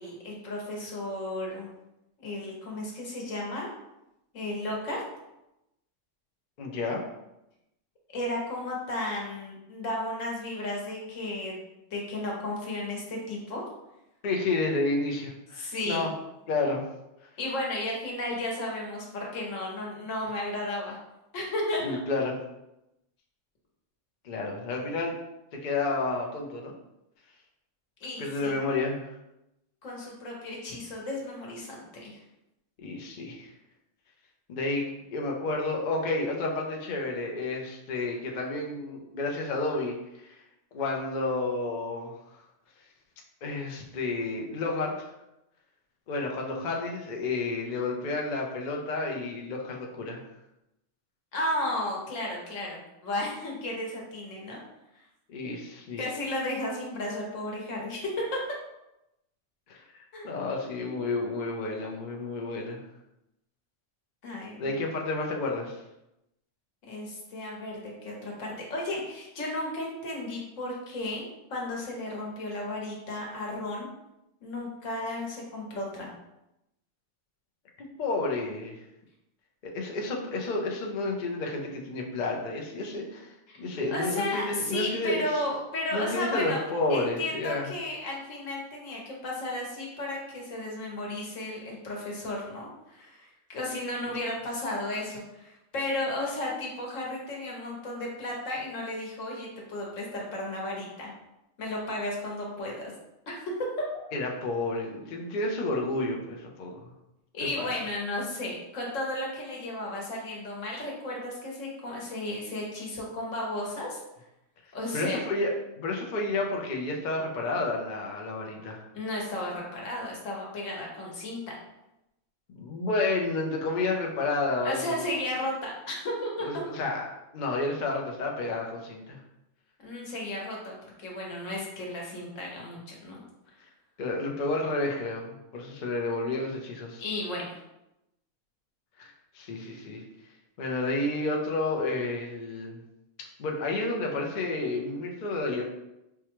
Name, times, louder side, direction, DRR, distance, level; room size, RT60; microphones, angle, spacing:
voice 1, 0.0-1.7 2.2-3.7 4.3-5.0 8.1-11.6 11.9-13.6 15.5-16.1 17.4-21.0 21.3-22.0 28.0-28.6 29.8-32.1 51.3-54.6 56.0-58.4 60.1-60.3 64.2-64.8 66.9-73.9 74.4-76.1 83.5-83.6 83.9-101.1 101.6-102.9 103.3-103.5 107.3-114.0 114.7-115.2 118.9-121.6 124.6-126.3 126.5-126.6 129.8-130.7 131.0-133.2 137.0-137.6, left 1 dB, 85° left, -2 dB, 1.3 m, -34 dB
voice 2, 6.6-7.0 14.2-16.1 16.5-16.8 21.8-22.4 24.2-25.1 25.5-26.7 28.2-29.1 32.8-33.5 34.5-40.4 40.7-42.1 43.4-45.1 46.1-50.2 55.3-56.0 59.7-62.8 64.6-65.8 77.8-78.8 79.6-85.4 85.9-87.7 104.1-106.8 107.4-107.7 114.9-118.8 122.5-125.0 126.4-127.1 127.3-129.2 134.0-137.0 139.0-140.0 140.6-142.8 143.4-145.6, left 2 dB, 50° left, 0 dB, 0.6 m, -31 dB
4.6 x 2.2 x 3.0 m, 0.89 s
omnidirectional pair, 1.3 m